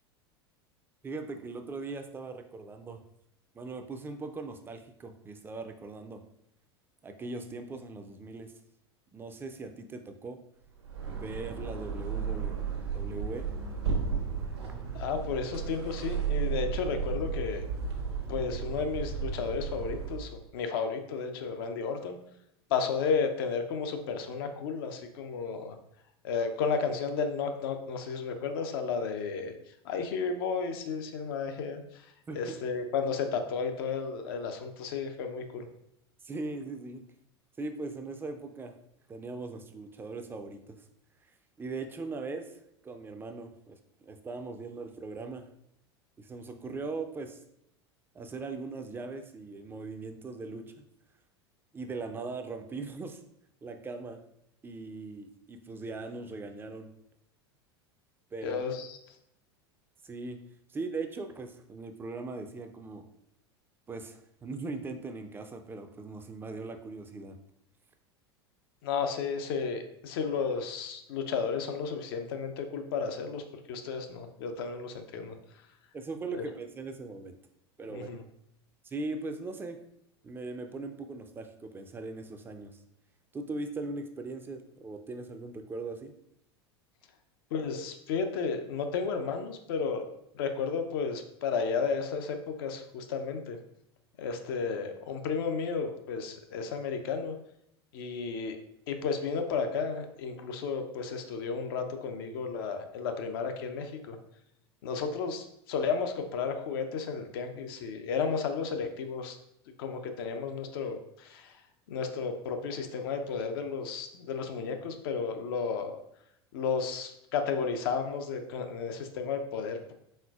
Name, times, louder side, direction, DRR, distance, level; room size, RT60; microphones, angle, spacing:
voice 1, 1.0-3.0 3.5-6.2 7.0-8.5 9.1-10.4 11.1-12.5 12.9-13.5 32.3-32.6 36.2-37.0 37.6-38.7 39.1-40.8 41.6-42.6 42.8-45.4 46.2-47.4 48.1-50.8 51.7-53.2 53.6-54.2 54.6-56.9 58.3-58.6 60.0-60.4 60.7-63.0 63.9-67.4 75.9-77.4 77.8-78.1 78.8-79.8 80.2-82.8 83.3-86.1 104.9-105.0, right 3 dB, 15° right, 6 dB, 0.4 m, -40 dB
sound 1, 10.7-20.3, right 6 dB, 75° right, 1.0 m, -34 dB
voice 2, 14.9-17.6 18.3-22.2 22.7-25.7 26.2-29.5 29.8-31.8 32.4-35.7 58.4-59.0 68.8-73.4 73.7-75.3 76.3-76.4 77.9-78.2 87.5-90.1 90.3-93.6 94.2-97.3 97.9-98.6 98.9-104.2 104.8-109.4 109.8-111.5 111.9-115.9 116.5-119.9, left 5 dB, 60° left, 6 dB, 0.6 m, -33 dB
4.3 x 3.7 x 2.3 m, 0.78 s
figure-of-eight pair, 85°, 14 cm